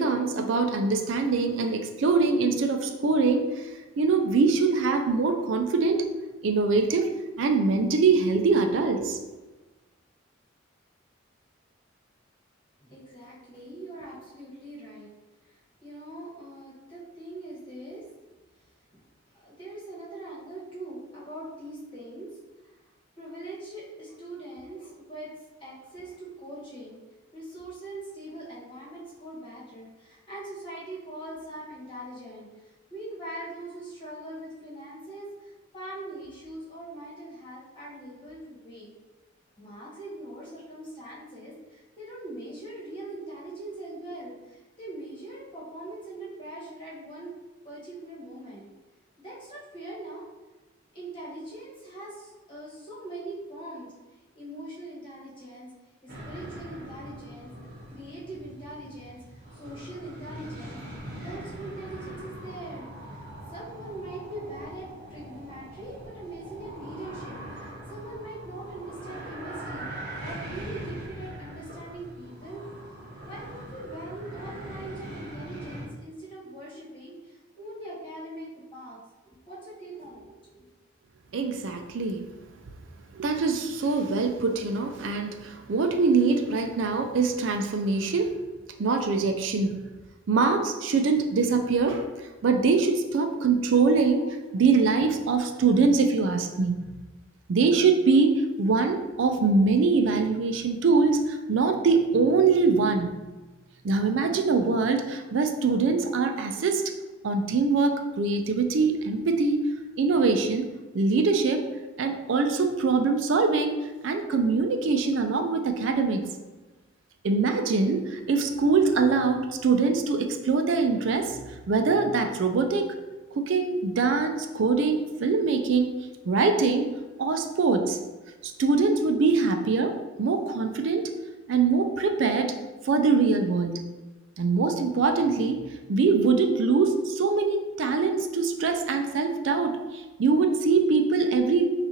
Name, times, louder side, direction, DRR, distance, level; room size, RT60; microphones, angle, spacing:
voice 1, 0.0-3.7 4.0-6.0 6.4-7.1 7.4-9.2 81.3-82.2 83.1-88.4 88.8-89.8 90.3-92.0 92.4-96.8 97.5-103.1 103.8-106.8 107.2-109.7 110.0-110.7 110.9-111.6 112.0-116.3 117.2-121.4 121.7-122.9 123.3-125.9 126.3-126.9 127.2-128.0 128.4-129.9 130.2-131.0 131.5-132.5 132.8-133.8 134.4-135.6 135.9-141.7, right 4 dB, 65° right, 6 dB, 0.4 m, -23 dB
voice 2, 12.8-15.1 15.5-18.0 18.9-19.0 19.3-22.4 22.6-22.7 23.2-25.3 25.6-27.0 27.3-38.9 39.6-47.3 47.6-48.6 49.2-50.2 50.9-53.9 54.3-55.7 56.0-57.5 57.9-60.8 61.2-63.2 63.5-72.7 73.2-79.0 79.2-80.7, right 1 dB, 25° left, -7 dB, 1.4 m, -41 dB
sound 1, 56.1-75.9, right 1 dB, 45° right, 1.0 m, -41 dB
5.6 x 2.4 x 2.8 m, 1.2 s
head